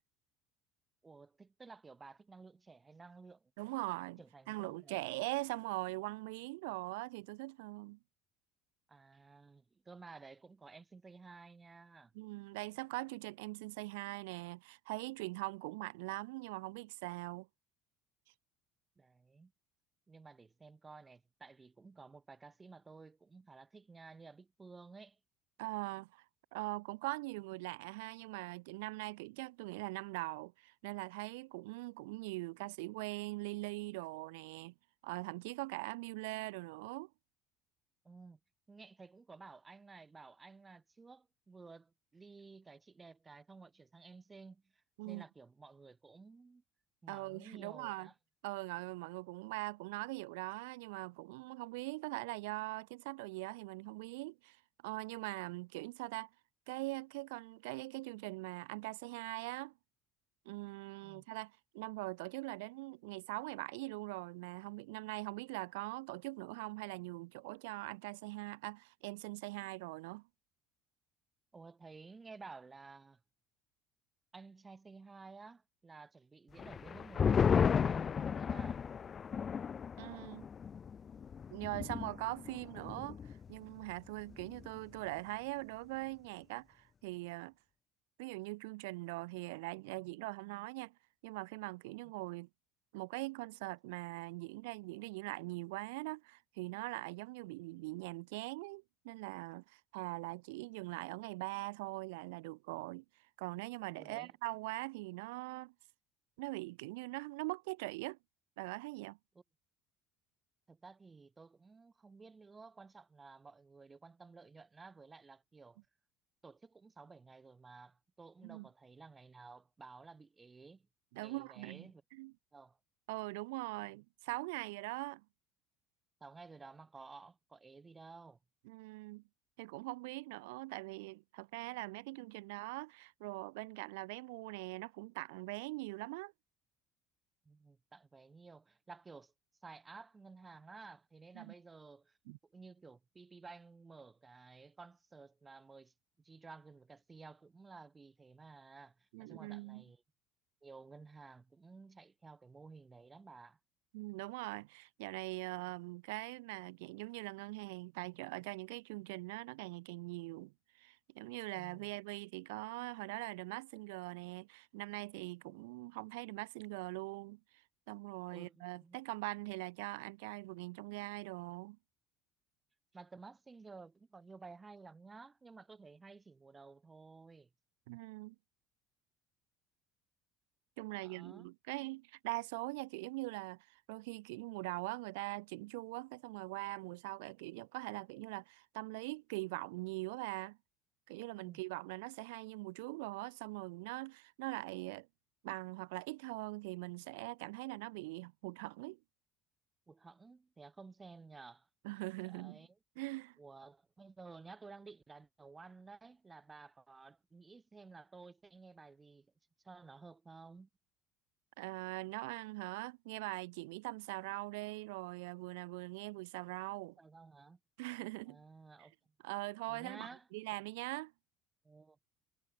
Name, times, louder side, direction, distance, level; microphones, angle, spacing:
voice 1, 1.0-3.5 4.2-5.0 8.9-12.1 19.0-19.5 20.1-25.2 38.0-38.4 38.7-46.6 47.0-48.1 61.0-61.3 71.5-73.2 74.3-78.8 103.9-104.3 110.7-115.8 116.4-120.8 121.2-122.0 122.5-122.8 126.2-128.4 137.5-139.3 139.6-142.2 142.5-150.0 150.6-153.6 161.5-161.9 165.5-165.6 168.3-169.0 172.9-177.5 180.9-181.5 191.3-191.6 199.9-201.7 202.2-202.8 203.4-209.3 209.6-210.7 216.8-217.6 218.3-218.9 219.7-220.3 221.6-222.0, right 4 dB, 20° right, 5.6 m, -55 dB
voice 2, 3.6-4.2 4.5-8.0 12.1-17.5 25.6-26.2 26.5-34.7 35.0-37.1 45.0-45.2 47.1-48.1 48.4-54.6 54.8-56.3 56.7-59.7 60.4-70.3 80.0-80.5 81.5-87.5 88.2-90.9 91.2-92.5 92.9-103.0 103.4-105.7 106.4-108.2 108.6-109.2 118.4-118.7 121.1-122.3 123.1-125.2 128.6-129.2 129.6-136.3 141.3-141.5 142.3-142.4 149.1-149.8 153.9-167.4 167.9-171.8 177.9-178.3 180.8-190.6 191.1-195.1 195.4-199.0 201.8-202.6 203.0-203.4 211.6-217.0 217.8-218.4 219.2-221.1, right 23 dB, 70° right, 1.1 m, -42 dB
sound 1, 76.6-83.5 83.8-83.9 84.3-84.8, left 7 dB, 35° left, 0.9 m, -34 dB
figure-of-eight pair, 60°, 0 cm